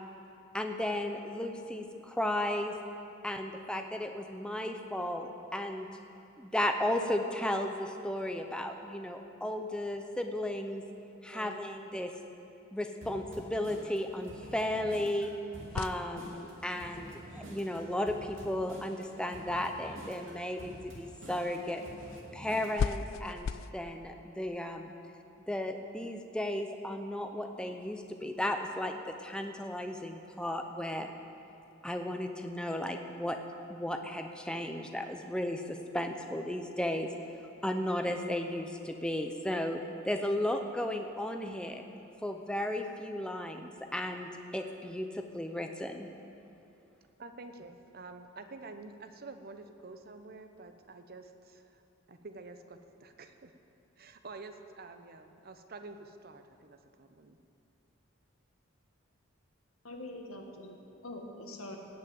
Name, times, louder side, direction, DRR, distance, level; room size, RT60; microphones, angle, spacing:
voice 1, 0.5-2.8 3.2-5.9 6.4-10.8 11.2-12.1 12.7-15.3 15.7-21.8 22.3-24.9 25.5-28.9 29.2-31.1 31.8-33.4 33.7-37.1 37.6-41.9 42.2-46.1, left 1 dB, 5° left, 4 dB, 0.6 m, -34 dB
voice 2, 11.3-11.6 47.2-51.8 52.1-53.5 54.0-57.4, right 3 dB, 45° right, 8 dB, 0.8 m, -48 dB
sound 1, 13.0-22.9, right 1 dB, 65° right, 2.6 m, -48 dB
sound 2, 15.7-23.7, left 6 dB, 75° left, 0.3 m, -41 dB
voice 3, 59.8-61.8, left 1 dB, 90° left, 1 dB, 1.8 m, -44 dB
17.5 x 6.0 x 9.2 m, 2.7 s
head